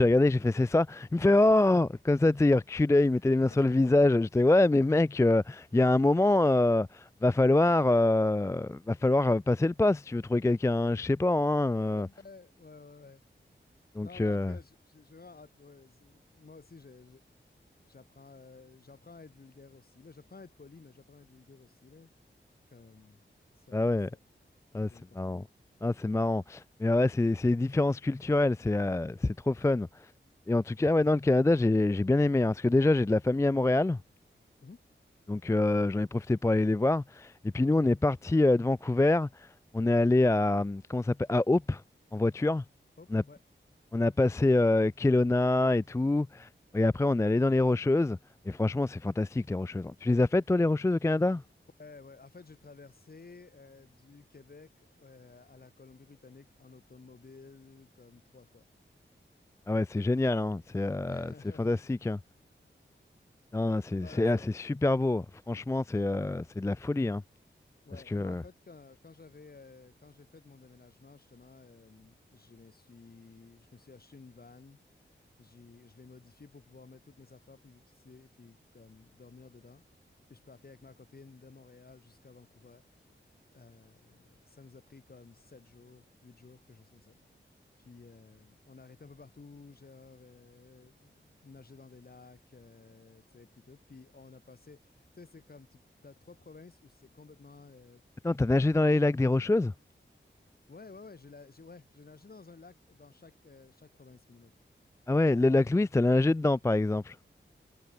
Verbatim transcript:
J'ai regardé, j'ai fait c'est ça. Il me fait oh! Comme ça, tu sais, il reculait, il mettait les mains sur le visage. J'étais ouais, mais mec, euh, il y a un moment, euh, va falloir, euh, va falloir euh, passer le pas si tu veux trouver quelqu'un, hein, je sais pas, hein, euh, Ouais, ouais, ouais, ouais. donc, Non, mais euh, après, je, je, je vais à toi. c'est- Moi aussi, je- je- j'apprends euh, j'apprends à être vulgaire aussi. Là, j'apprends à être poli, mais j'apprends à être vulgaire aussi. Là. Comme, ça, ah ouais, ça, ça ah, vient c'est marrant. Ah, c'est marrant. Mais ouais, c'est c'est les différences culturelles, c'est euh, c'est trop fun. Et en tout cas, ouais, dans le Canada, j'ai j'ai bien aimé, hein, parce que déjà, j'ai de la famille à Montréal. de. Donc euh, j'en ai profité pour aller les voir. Et puis nous, on est parti euh, de Vancouver. On est allé à, euh, comment ça s'appelle? À Hope en voiture. Hop, On a, ouais. on a passé euh, Kelowna et tout. Et après, on est allé dans les Rocheuses. Et franchement, c'est fantastique les Rocheuses, hein. Tu les as faites, toi, les Rocheuses au Canada? Ouais, ouais. En fait, j'ai traversé euh, du Québec euh, à la Colombie-Britannique en automobile comme trois fois. Ah ouais, c'est génial, hein. C'est euh, c'est fantastique, hein. Non, non, c'est c'est- ah, c'est super beau. Franchement, c'est euh, c'est de la folie, hein. Parce Ouais, en que fait, quand, quand j'avais, euh, quand j'ai fait mon déménagement, justement, euh, je me suis, je me suis acheté une van. J'ai, je l'ai modifiée pour pouvoir mettre toutes mes affaires puis visiter, puis comme dormir dedans. Puis je partais avec ma copine de Montréal jusqu'à Vancouver. Euh, Ça nous a pris comme sept jours, huit jours, quelque chose comme ça. Puis euh, on a arrêté un peu partout, genre euh, nager dans des lacs, euh, tu sais, puis tout. Puis on a passé, tu sais, c'est comme, tu as trois provinces où c'est complètement euh, attends, t'as nagé dans les lacs des Rocheuses? ouais, ouais, ouais, j'ai la- j'ai- ouais, j'ai nagé dans un lac dans chaque, euh, chaque province minimum. Ah ouais, le lac Louise, t'as nagé dedans, par exemple.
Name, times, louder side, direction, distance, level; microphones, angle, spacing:
voice 1, 0.0-12.1 13.9-14.6 23.7-24.1 24.7-25.5 25.8-30.1 30.5-34.0 35.3-41.8 42.1-42.6 43.1-43.2 43.9-48.2 48.5-51.4 59.7-62.2 63.5-67.2 68.1-68.4 98.2-99.7 105.1-107.2, left 2 dB, 15° left, 0.4 m, -25 dB
voice 2, 3.0-4.0 11.8-13.2 14.0-17.2 17.9-22.1 22.7-23.2 23.6-24.2 24.9-25.5 34.6-34.8 43.0-43.4 51.8-58.7 61.0-61.8 63.9-64.5 67.8-74.8 75.4-79.8 80.3-82.8 83.5-87.2 87.8-98.0 98.5-98.7 100.7-104.5 105.3-105.9, left 4 dB, 50° left, 2.8 m, -53 dB
wide cardioid pair, 85°, 20 cm